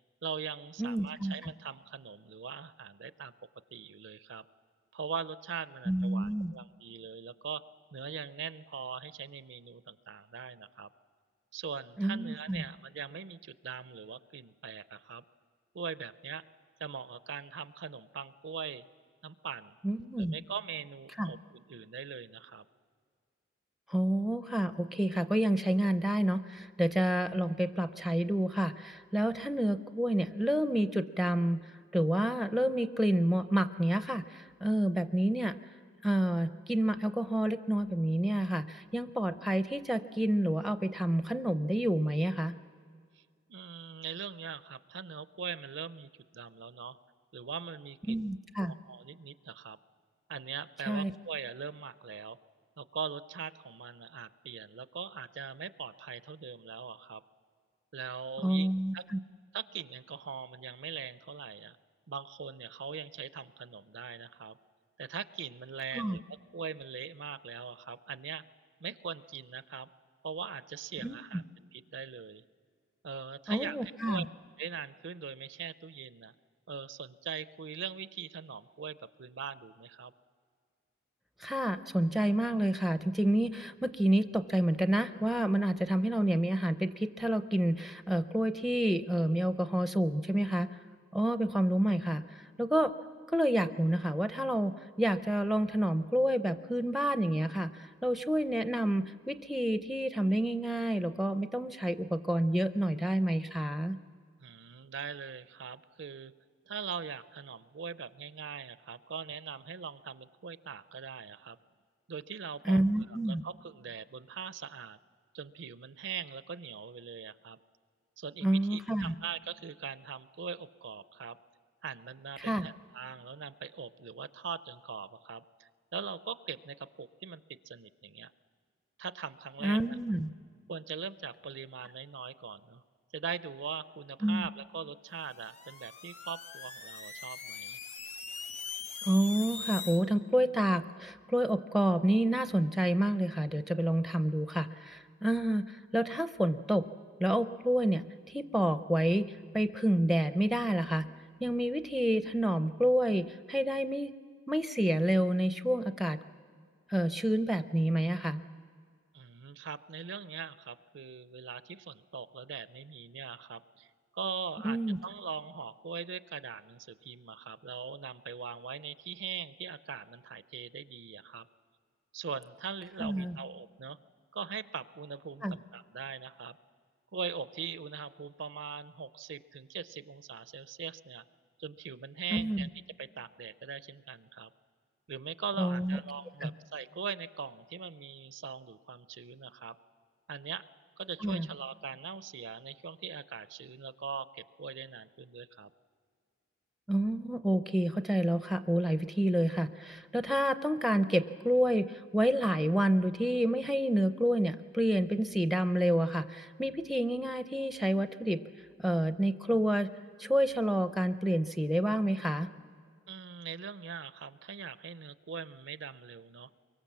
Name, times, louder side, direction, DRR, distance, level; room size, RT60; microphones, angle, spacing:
voice 1, 0.2-3.3 3.7-4.4 4.9-7.6 7.9-10.9 11.5-15.2 15.7-16.4 16.8-18.9 19.2-19.8 20.2-22.6 43.5-47.0 47.3-48.3 48.7-49.8 50.3-52.4 52.8-57.2 57.9-59.0 59.5-61.8 62.1-64.6 65.0-66.2 66.5-68.4 68.8-69.9 70.2-71.4 71.7-72.4 73.0-74.2 74.6-76.3 76.7-80.1 104.4-106.3 106.7-111.6 112.1-112.8 113.1-115.0 115.3-117.6 118.2-121.4 121.8-128.3 129.0-129.8 130.7-132.8 133.1-137.8 159.1-163.9 164.1-171.5 172.1-174.0 174.3-176.6 177.1-181.2 181.6-182.7 183.0-184.5 185.1-189.7 190.3-190.7 191.0-195.7 213.1-216.5, right 6 dB, 70° right, 15 dB, 0.5 m, -41 dB
voice 2, 0.8-1.5 5.9-6.5 12.0-12.6 19.8-20.4 21.2-21.3 23.9-31.6 31.9-35.5 36.0-42.5 48.1-48.7 50.9-51.1 58.4-59.2 65.9-66.2 71.0-71.2 73.5-74.2 81.4-90.7 91.1-92.2 92.6-92.9 93.3-104.0 112.6-113.4 118.4-119.1 122.4-122.7 129.6-130.3 134.2-134.5 139.0-146.9 147.2-151.1 151.4-154.1 154.5-156.2 156.9-158.4 164.6-165.0 173.0-173.4 175.4-175.6 182.3-182.7 185.6-186.0 186.4-186.5 191.2-191.5 196.9-208.4 208.8-209.9 210.2-212.5, right 1 dB, ahead, 9 dB, 0.5 m, -29 dB
sound 1, 135.2-140.0, left 5 dB, 35° left, 1.1 m, -42 dB
24.0 x 23.5 x 7.4 m, 2.1 s
head